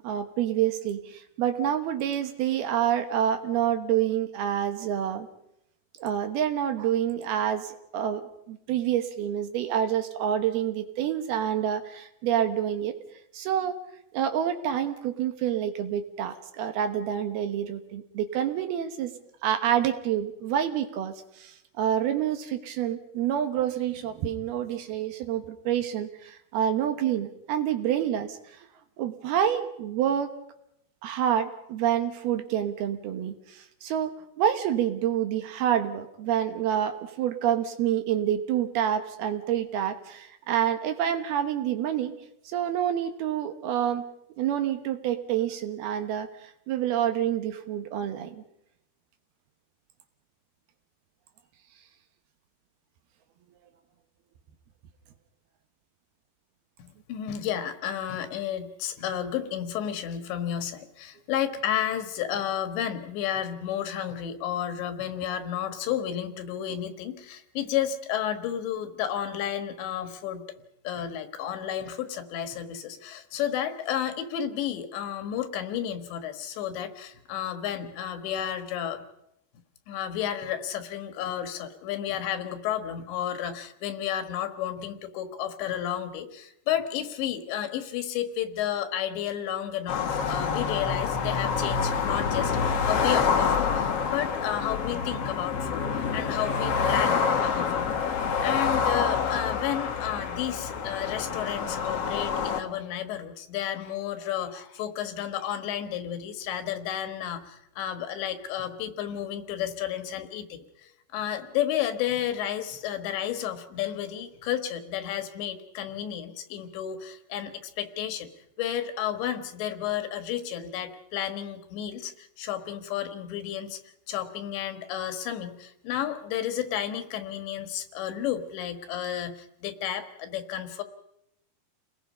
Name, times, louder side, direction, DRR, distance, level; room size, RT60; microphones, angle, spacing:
voice 1, 0.0-5.3 6.0-12.9 13.3-13.7 14.1-19.1 19.4-28.7 29.0-30.3 31.0-42.1 42.5-44.0 44.4-48.4, right 10 dB, 70° right, 8 dB, 2.9 m, -28 dB
voice 2, 56.8-70.5 70.9-79.0 79.9-97.8 98.4-118.3 118.6-123.8 124.1-130.8, left 10 dB, 80° left, 8 dB, 3.7 m, -32 dB
Mixed pass bys, 89.9-102.6, left 6 dB, 60° left, 1.6 m, -27 dB
29.5 x 20.0 x 5.5 m, 0.81 s
omnidirectional pair, 5.1 m